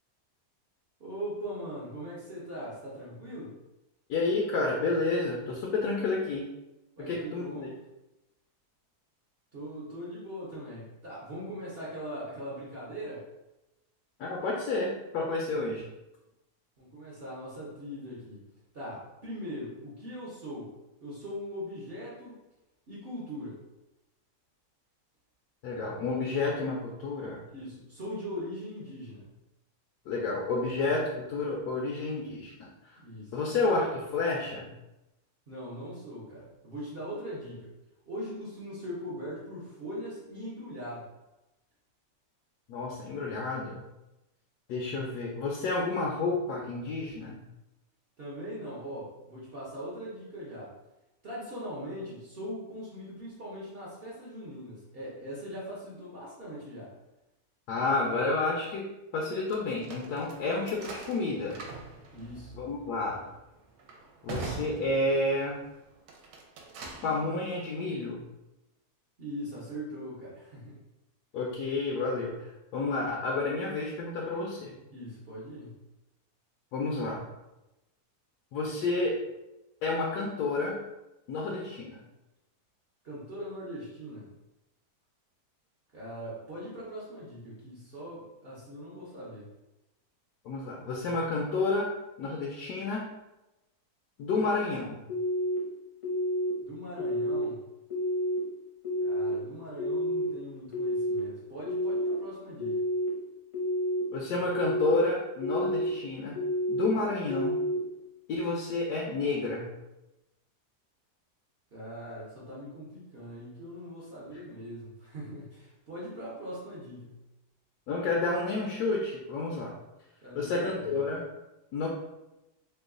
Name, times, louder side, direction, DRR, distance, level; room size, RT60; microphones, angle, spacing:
voice 1, 1.0-3.5 7.0-7.7 9.5-13.2 16.8-18.4 18.7-20.7 21.0-22.4 22.9-23.6 27.5-29.3 33.0-33.3 35.5-37.7 38.1-41.1 48.2-50.7 51.2-56.9 62.1-62.7 69.2-70.7 74.9-75.8 83.0-84.3 85.9-89.4 96.6-97.6 99.0-102.8 111.7-117.2 120.2-121.0, equal, 50° right, -6 dB, 0.8 m, -40 dB
voice 2, 4.1-6.5 7.1-7.7 14.2-15.8 25.6-27.4 30.1-32.9 33.3-34.7 42.7-43.8 44.7-47.4 57.7-61.6 62.6-63.2 64.2-65.6 67.0-68.2 71.3-74.8 76.7-77.2 78.5-79.2 79.8-80.8 81.3-82.0 90.4-91.9 92.2-93.1 94.2-95.0 104.1-106.4 106.7-107.6 108.3-109.7 117.9-119.7 120.3-121.3 121.7-121.9, left 3 dB, 75° left, -2 dB, 1.1 m, -30 dB
sound 1, 59.5-65.5 66.0-67.2, right 3 dB, 75° right, 1.1 m, -43 dB
sound 2, 95.1-95.6 96.0-96.5 97.0-97.4 97.9-98.4 98.8-99.3 99.8-100.3 100.7-101.2 101.6-102.1 102.6-103.1 103.5-104.0 104.5-104.9 105.4-105.9 106.3-106.8 107.3-107.8, equal, 30° left, 0.6 m, -29 dB
3.0 x 2.2 x 3.6 m, 0.96 s
omnidirectional pair, 1.7 m